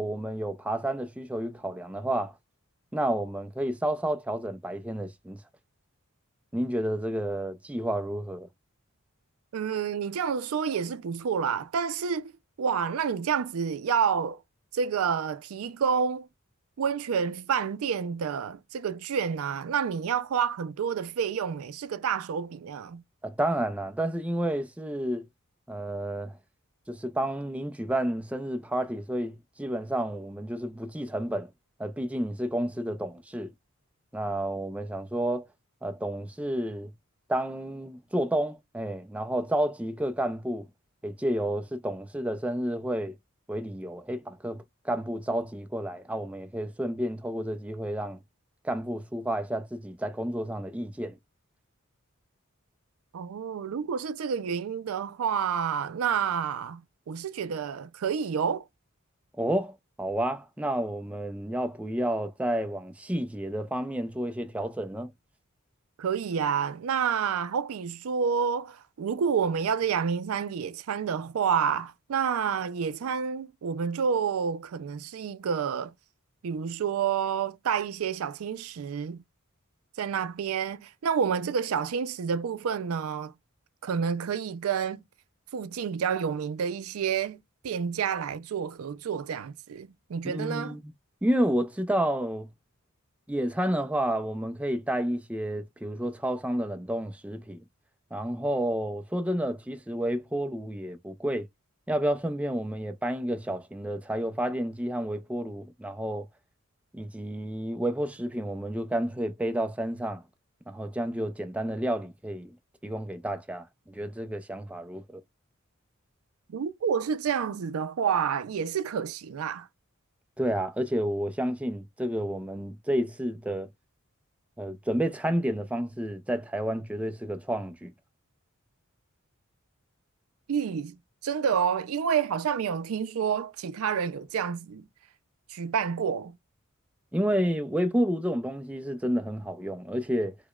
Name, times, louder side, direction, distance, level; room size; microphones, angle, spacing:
voice 1, 0.0-2.3 2.9-5.4 6.5-8.5 23.2-25.3 25.7-26.4 26.9-31.5 31.8-33.5 34.1-35.5 35.8-36.9 37.3-40.7 41.0-43.1 43.5-48.2 48.6-51.2 59.4-65.1 90.2-90.8 91.2-92.5 93.3-97.6 98.1-101.5 101.9-106.3 106.9-110.2 110.7-112.5 112.8-115.2 120.4-123.7 124.6-127.9 137.1-140.3, right 1 dB, 5° right, 0.4 m, -30 dB
voice 2, 9.5-12.3 12.6-14.4 14.7-16.3 16.8-23.0 53.1-56.8 57.1-58.6 66.0-75.9 76.4-79.2 80.0-83.3 83.8-85.0 85.5-90.8 116.5-119.7 130.5-131.0 131.2-134.8 135.5-136.4, right 7 dB, 80° right, 0.4 m, -29 dB
4.9 x 2.1 x 2.3 m
head